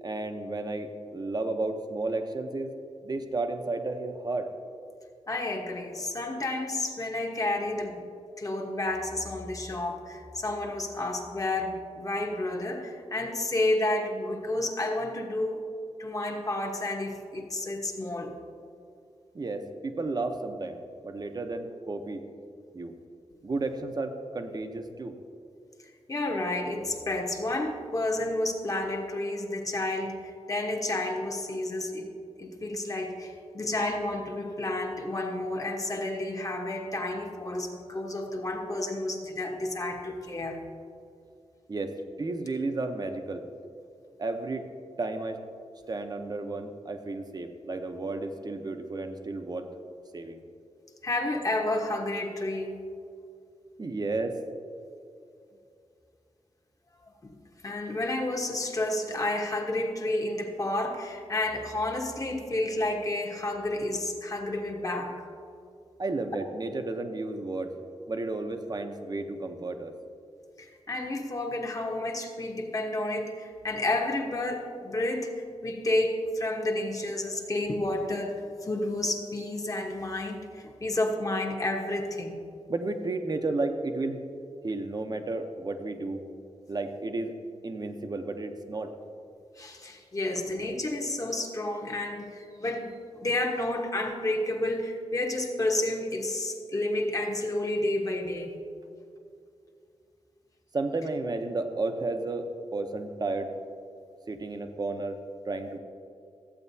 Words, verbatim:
And when I love about small actions is they start inside the heart. I agree. Sometimes when I carry the cloth bags on the shop, someone was asked where why brother and say that because I want to do to my parts and if it's it's small. Yes, people laugh sometimes, but later then copy you. Good actions are contagious too. You're right, it spreads. One person was planted trees, the child, then a child was seizes. It, it feels like the child want to be plant one more and suddenly have a tiny forest because of the one person was de- decide to care. Yes, trees dailies are magical. Every time I stand under one, I feel safe, like the world is still beautiful and still worth saving. Have you ever hugged a tree? Yes, And when I was stressed, I hugged a tree in the park, and honestly, it feels like a hug is hugged me back. I love that. Nature doesn't use words, but it always finds way to comfort us. And we forget how much we depend on it, and every birth, breath we take from the nature is clean water, food was peace and mind, peace of mind, everything. But we treat nature like it will heal no matter what we do, like it is invincible, but it's not. Yes, the nature is so strong, and but they are not unbreakable. We are just pursuing its limit and slowly day by day. Sometimes I imagine the earth as a person tired, sitting in a corner, trying to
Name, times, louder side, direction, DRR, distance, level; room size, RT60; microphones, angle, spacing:
voice 1, 0.0-2.7 3.0-4.5 19.3-22.2 22.7-22.9 23.4-25.2 41.7-43.4 44.2-44.7 45.0-45.4 45.9-49.7 50.1-50.4 53.8-54.4 66.0-67.7 68.1-69.9 82.7-84.2 84.6-86.2 86.7-87.4 87.6-89.0 100.7-102.5 102.7-103.5 104.3-105.2 105.5-105.8, right 2 dB, 35° right, 6 dB, 0.7 m, -32 dB
voice 2, 5.3-8.1 8.4-15.6 16.0-18.3 26.1-32.1 32.4-40.6 51.0-52.8 57.2-57.3 57.6-65.1 70.6-82.4 89.6-92.9 93.2-98.5, left 1 dB, 30° left, 2 dB, 1.0 m, -30 dB
14.0 x 8.2 x 2.7 m, 2.5 s
wide cardioid pair, 125°, 11 cm